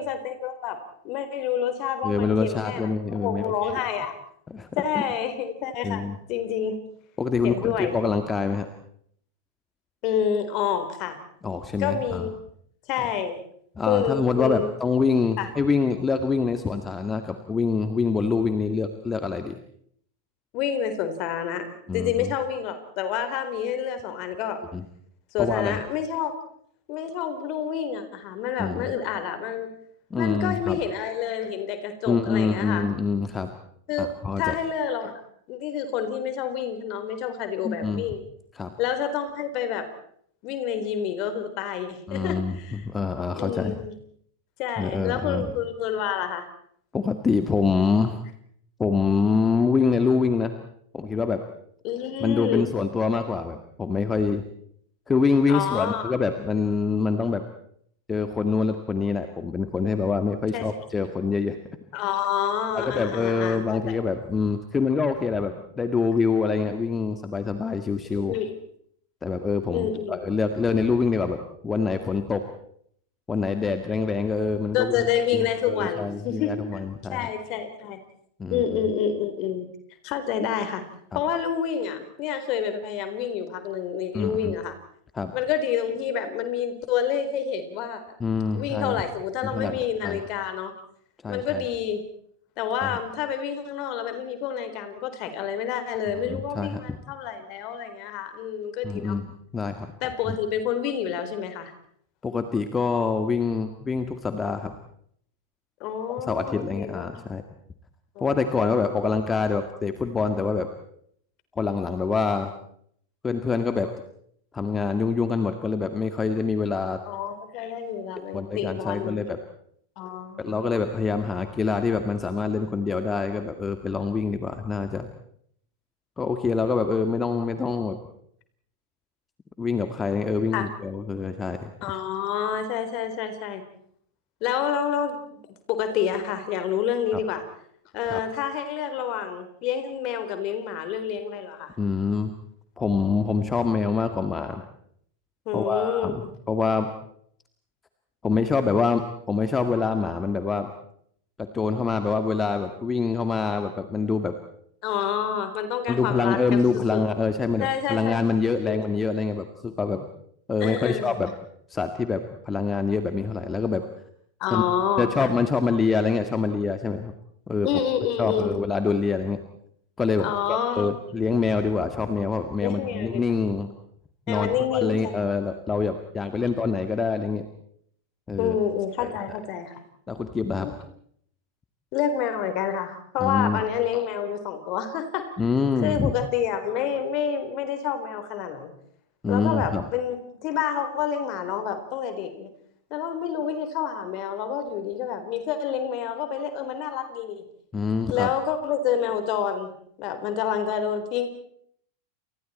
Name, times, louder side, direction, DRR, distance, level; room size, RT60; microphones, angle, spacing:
voice 1, 0.0-4.1 4.8-6.0 6.3-6.8 7.4-7.9 10.0-11.2 11.8-12.3 12.9-13.4 13.9-14.7 15.4-15.5 20.5-24.6 25.3-26.3 26.9-29.7 30.2-32.8 33.9-35.1 35.5-38.2 38.8-39.9 40.4-42.8 43.3-43.9 44.6-46.5 51.8-52.7 55.5-56.1 60.5-60.7 61.9-63.8 68.1-68.5 69.7-70.2 74.7-76.8 77.1-78.0 78.5-79.7 80.0-80.8 81.1-84.7 85.3-88.0 88.5-90.7 91.3-92.0 92.6-99.2 100.0-101.7 105.8-107.0 108.2-108.8 117.1-119.2 120.0-120.6 130.5-130.7 131.8-133.6 134.4-135.3 135.7-137.4 137.9-141.7 145.5-146.3 154.8-157.0 157.6-158.2 158.7-158.9 160.6-161.1 164.4-165.3 167.6-168.6 170.2-170.9 172.6-173.2 174.3-175.1 178.4-179.8 180.6-180.7 181.9-185.4 185.8-188.7 189.3-192.5 192.9-197.4 198.1-199.7 200.0-201.3, left 9 dB, 40° left, 9 dB, 4.0 m, -28 dB
voice 2, 2.0-3.5 4.5-4.7 4.9-5.0 5.8-6.2 7.2-8.7 11.4-12.3 13.8-19.6 21.9-22.3 24.7-24.8 25.4-25.8 28.6-28.9 30.1-30.8 32.1-33.5 34.0-34.5 37.6-38.0 38.6-38.7 42.1-43.8 44.8-45.5 46.9-48.2 48.8-50.5 50.9-51.4 52.2-54.4 55.1-57.4 58.1-61.6 62.7-68.3 69.2-72.4 73.3-75.1 75.3-77.3 78.4-78.6 81.1-81.2 84.1-84.5 85.1-85.3 88.2-89.0 89.4-90.2 91.2-91.6 92.8-92.9 96.3-96.8 98.8-99.9 100.3-100.4 102.2-104.8 106.3-107.4 108.2-110.7 111.6-112.5 113.2-113.9 114.5-117.0 118.3-119.4 120.4-125.1 126.2-128.0 129.6-131.7 137.1-137.2 138.1-138.2 141.8-142.3 142.8-144.6 145.5-146.2 146.5-146.9 148.2-150.7 151.4-154.4 155.9-160.0 160.5-161.3 161.7-163.8 164.5-164.6 165.0-167.1 167.5-167.7 168.2-169.4 170.0-173.7 174.3-177.4 178.3-178.6 179.0-179.1 180.1-180.7 183.2-183.6 185.4-186.1 189.2-189.8 197.7-198.3, left 5 dB, 15° left, 7 dB, 2.0 m, -25 dB
30.0 x 28.0 x 4.4 m, 0.66 s
figure-of-eight pair, 90°, 0 cm